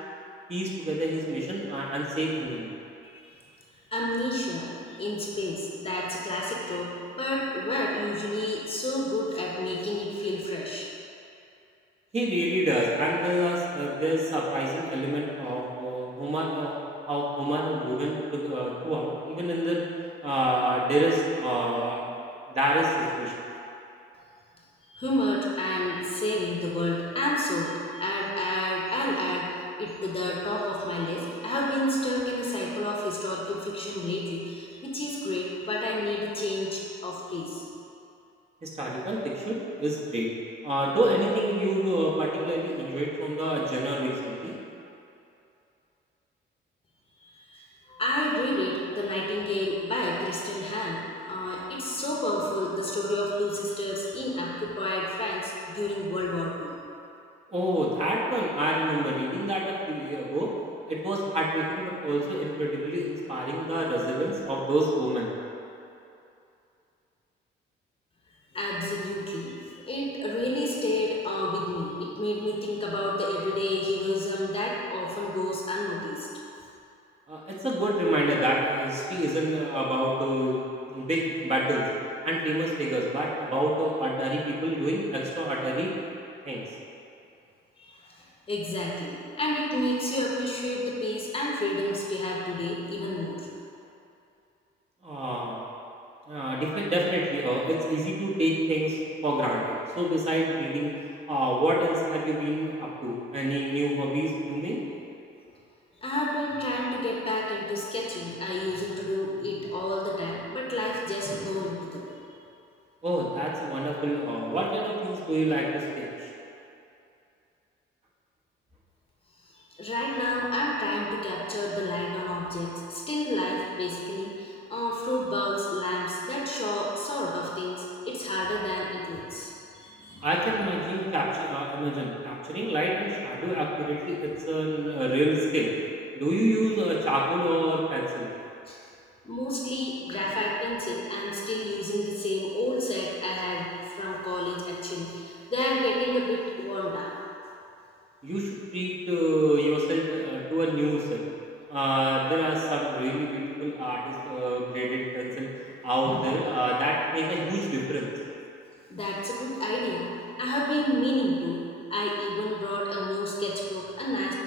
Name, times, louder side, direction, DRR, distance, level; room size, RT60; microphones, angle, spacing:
voice 1, 0.5-2.7 12.1-16.8 17.1-19.8 20.2-22.1 22.5-23.3 38.6-40.3 40.6-44.5 57.5-60.5 60.9-65.3 77.3-80.6 80.9-81.9 82.2-85.9 86.4-86.6 95.0-95.6 96.3-104.8 113.0-116.3 130.2-135.7 136.1-138.3 140.2-140.4 148.2-151.2 151.7-158.1, right 1 dB, 30° right, -4 dB, 1.2 m, -27 dB
voice 2, 3.9-10.9 24.9-37.6 47.2-56.7 68.5-76.3 87.8-93.5 106.0-112.2 119.5-130.3 138.7-138.8 139.2-147.1 154.0-154.1 156.0-156.5 158.9-160.1 160.4-161.6 161.9-164.3, left 1 dB, 30° left, -3 dB, 1.0 m, -30 dB
6.9 x 3.1 x 5.0 m, 2.6 s
cardioid pair, 90°, 20 cm